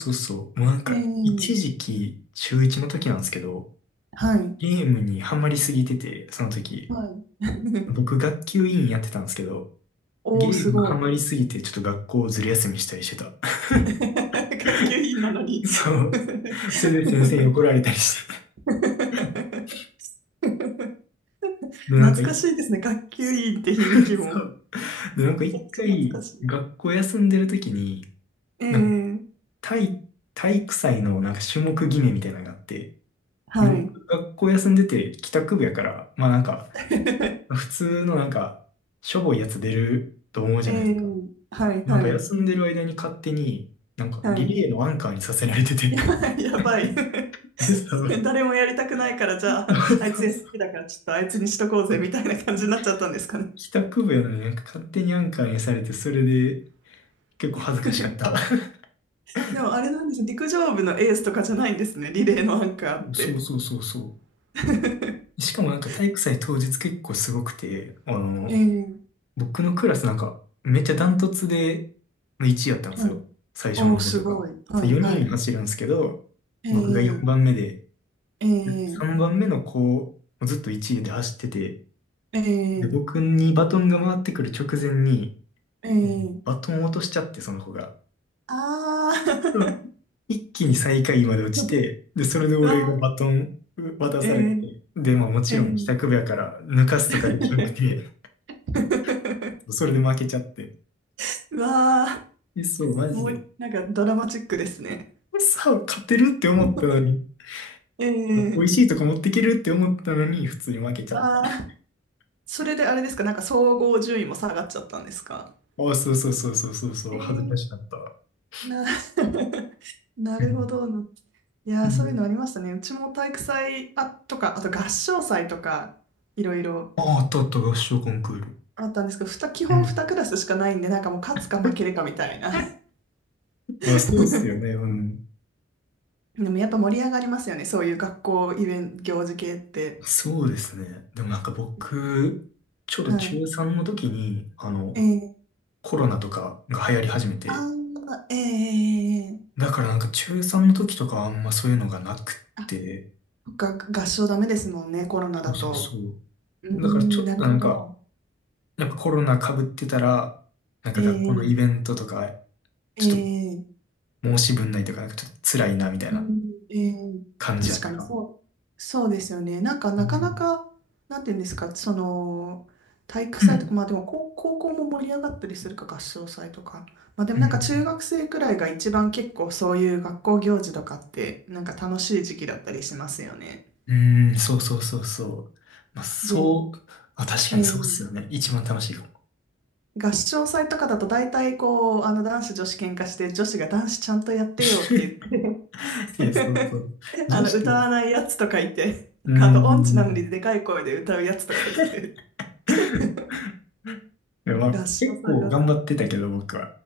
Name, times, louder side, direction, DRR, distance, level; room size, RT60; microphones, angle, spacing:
voice 1, 0.0-1.0 1.4-3.6 4.6-6.8 7.9-9.6 10.3-13.8 14.6-14.9 15.2-15.3 15.6-16.1 16.5-18.4 19.1-19.3 19.7-19.8 21.9-22.3 23.8-26.2 26.4-28.0 28.7-28.8 29.6-30.0 30.4-32.9 33.6-33.8 34.1-36.6 37.5-38.5 39.0-40.0 40.3-40.9 41.9-43.6 44.0-46.1 46.6-46.7 47.6-48.1 49.5-50.3 53.7-56.6 57.4-58.7 59.3-59.6 63.0-64.1 65.4-68.5 69.4-70.3 70.6-71.8 72.4-73.2 73.6-74.4 74.8-76.2 76.7-77.7 79.0-80.0 80.4-81.7 82.8-85.3 86.0-86.2 86.5-87.9 89.5-89.7 90.3-91.9 92.2-93.5 93.8-98.0 99.7-100.7 102.6-103.4 105.3-107.2 107.4-107.8 108.4-111.2 111.4-111.6 115.8-117.6 117.9-118.1 118.5-118.7 120.4-120.6 121.8-122.2 127.0-128.5 129.7-129.9 131.6-131.7 132.5-132.6 133.8-135.2 140.0-142.3 142.9-144.9 145.8-147.6 149.6-152.2 152.7-153.0 155.5-156.1 156.8-157.8 158.8-160.3 160.8-162.3 163.1-163.2 164.2-166.2 167.4-167.8 170.0-170.3 173.4-173.6 177.3-177.8 183.9-185.4 185.9-186.6 186.9-189.1 194.6-195.0 195.8-196.8 197.3-197.8 199.3-200.2 201.5-201.9 202.7-203.0 203.3-203.5 203.8-204.0 204.5-204.7 205.0-206.7, left 4 dB, 80° left, 9 dB, 0.4 m, -23 dB
voice 2, 0.9-1.5 4.2-4.5 6.9-7.8 10.2-11.0 13.7-15.8 16.1-17.5 18.7-19.6 20.4-20.9 21.4-24.4 25.8-26.2 28.6-29.2 33.5-33.9 36.7-37.3 40.7-42.2 44.2-44.5 45.9-47.2 47.6-47.7 48.1-49.6 50.0-53.4 57.6-58.1 59.5-63.3 64.5-65.1 65.9-66.0 68.5-69.0 73.0-73.2 73.8-75.2 76.6-77.2 78.4-79.0 82.3-83.0 85.8-86.4 88.5-89.7 91.6-91.8 92.6-93.0 94.2-94.7 95.5-95.9 97.1-97.7 98.7-99.6 101.2-102.2 103.1-105.0 106.6-106.7 108.0-108.6 111.1-111.6 112.5-115.4 117.1-117.6 118.6-119.9 120.2-121.0 121.7-125.9 126.4-126.9 128.8-132.6 133.8-134.4 136.4-139.9 143.1-143.4 144.9-145.3 147.5-149.4 152.6-152.7 153.6-155.8 156.6-157.9 160.9-161.6 163.0-163.6 166.1-167.2 167.6-168.2 168.8-170.6 171.1-172.6 173.1-176.8 177.2-183.6 186.2-186.5 187.5-188.0 190.0-195.5 196.2-196.7 197.1-198.9 199.4-202.0 202.8-203.1 204.7-205.5, right 3 dB, 65° right, 7 dB, 0.4 m, -25 dB
2.6 x 2.5 x 2.5 m, 0.39 s
head